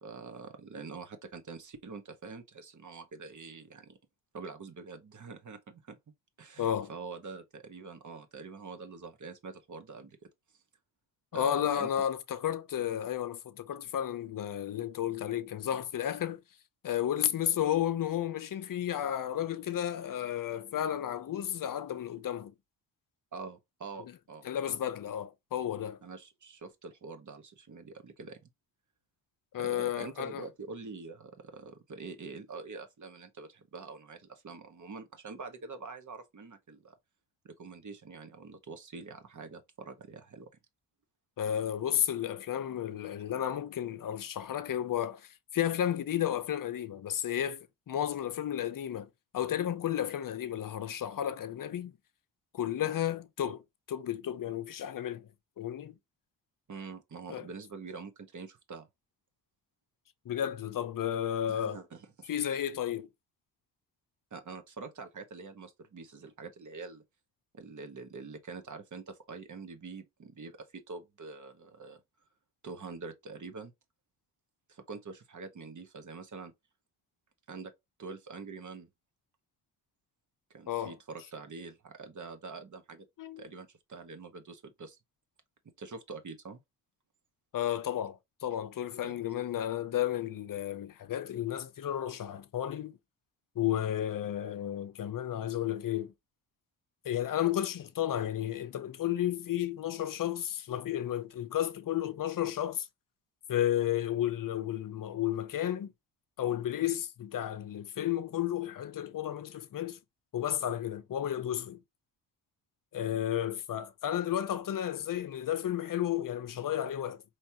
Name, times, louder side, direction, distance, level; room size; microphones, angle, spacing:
voice 1, 0.0-4.0 4.3-6.0 6.4-10.2 11.3-11.9 23.3-24.8 26.0-28.5 29.6-36.9 37.4-40.5 56.7-58.9 61.5-62.4 64.3-67.0 67.5-72.0 72.6-73.7 74.7-76.5 77.5-77.7 78.0-78.9 80.5-83.1 83.4-85.0 85.8-86.6 89.0-89.1, right 4 dB, 40° right, 1.2 m, -45 dB
voice 2, 6.6-6.9 11.3-16.4 16.8-22.5 24.4-26.0 29.5-30.4 41.4-51.9 52.5-53.6 53.9-55.3 55.6-55.9 57.3-57.5 60.2-61.8 62.3-63.1 80.7-80.9 83.2-83.4 87.5-93.0 93.6-96.1 97.0-102.9 103.5-105.9 106.4-110.0 110.3-111.8 112.9-117.2, left 11 dB, 45° left, 0.7 m, -32 dB
4.4 x 3.2 x 2.8 m
supercardioid pair, 55°, 48 cm